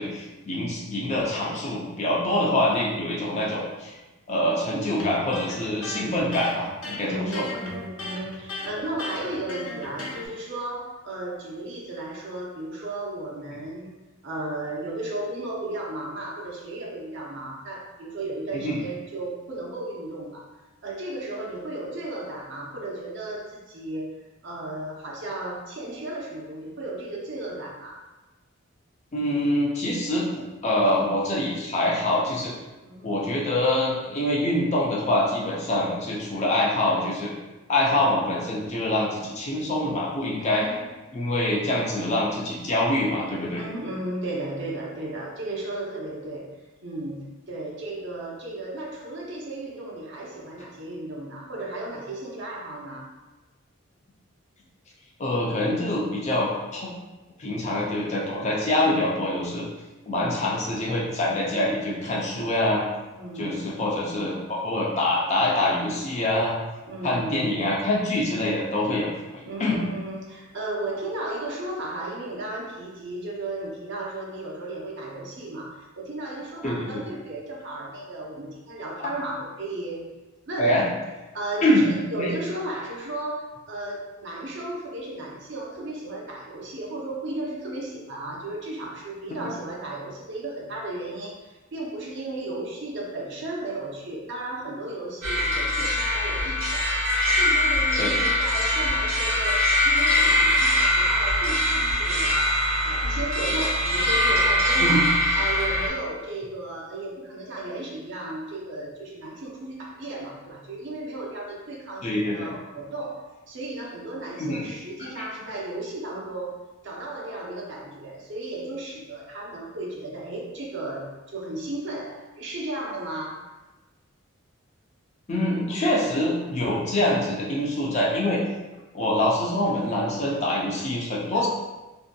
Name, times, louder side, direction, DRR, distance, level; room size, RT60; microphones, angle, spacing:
voice 1, 0.0-3.9 4.3-7.5 18.5-18.8 29.1-32.5 33.0-37.3 37.7-40.7 41.1-43.7 55.2-56.9 57.4-59.7 60.1-62.8 63.4-66.6 67.0-69.1 69.6-69.8 76.6-76.9 80.6-80.9 81.6-81.9 82.2-82.3 89.3-89.4 98.0-98.2 104.8-105.0 112.0-112.5 114.4-114.6 115.0-115.5 125.3-128.4 128.9-131.5, left 1 dB, 35° left, -4 dB, 0.4 m, -25 dB
Electric guitar, 5.0-10.3, left 2 dB, 80° left, 0.6 m, -36 dB
voice 2, 7.0-13.9 14.2-20.5 20.8-24.1 24.4-28.0 32.8-33.1 40.4-40.8 43.5-46.5 46.8-53.1 63.1-63.7 66.9-67.6 69.4-80.1 80.5-80.9 81.3-97.0 97.2-102.6 102.8-116.6 116.8-123.5 131.3-131.5, right 2 dB, 55° right, -3 dB, 0.6 m, -34 dB
sound 1, 95.2-105.9, left 1 dB, 75° right, 1.0 m, -22 dB
2.6 x 2.6 x 2.2 m, 1.1 s
head